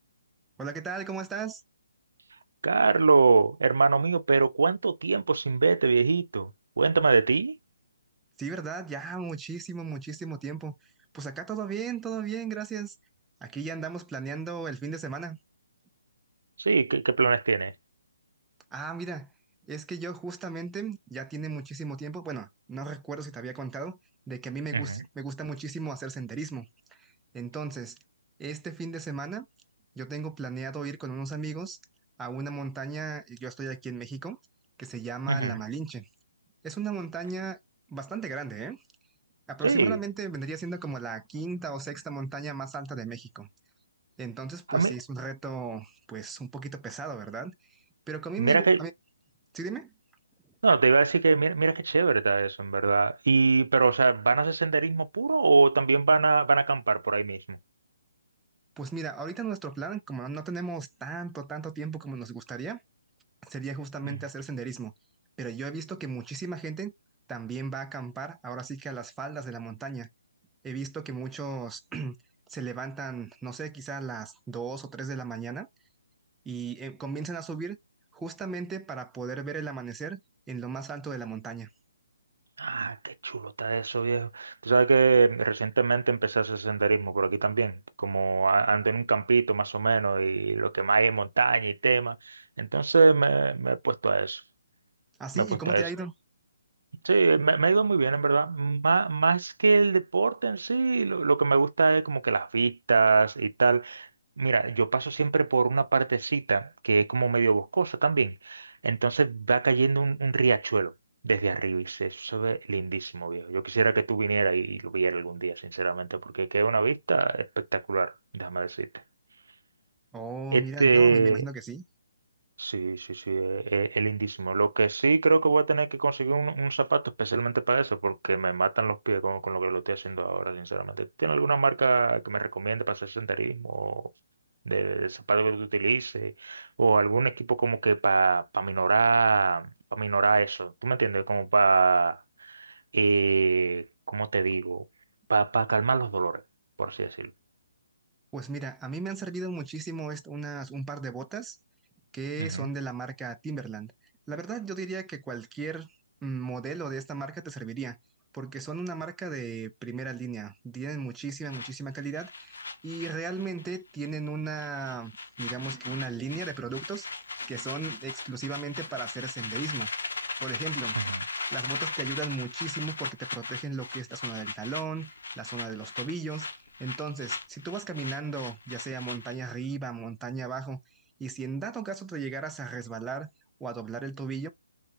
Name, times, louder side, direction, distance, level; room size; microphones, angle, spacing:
voice 1, 0.6-1.6 8.4-10.7 11.1-13.0 13.4-15.4 18.7-19.3 19.7-24.0 24.3-28.0 28.4-29.5 30.0-31.8 32.2-34.4 34.8-36.1 36.6-37.6 37.9-38.8 39.5-43.5 44.2-47.8 48.1-48.9 49.5-49.9 58.8-62.8 63.4-64.9 65.4-66.9 67.3-70.1 70.6-72.2 72.5-75.7 76.5-77.8 78.1-80.2 80.5-81.7 95.2-96.1 120.1-121.8 148.3-151.6 152.1-153.9 154.3-155.9 156.2-158.0 158.3-165.1 165.4-169.9 170.4-171.1 171.5-176.5 176.8-180.8 181.2-183.3 183.6-184.5, right 5 dB, 10° right, 0.3 m, -36 dB
voice 2, 2.6-6.5 6.8-7.5 16.6-17.7 24.7-25.0 35.3-35.6 39.6-40.0 44.7-44.9 48.4-48.8 50.6-57.6 64.0-64.2 82.6-94.4 95.3-95.9 97.0-104.1 104.4-110.9 111.2-117.5 117.7-118.9 120.5-121.5 122.6-134.0 134.7-144.8 145.3-146.4 146.8-147.3 152.4-152.7 171.0-171.2, right 4 dB, 80° right, 0.5 m, -24 dB
sound 1, 161.5-163.8 164.0-164.3 164.6-179.5, left 3 dB, 80° left, 0.8 m, -37 dB
3.3 x 2.4 x 3.2 m
hypercardioid pair, 155°, 0 cm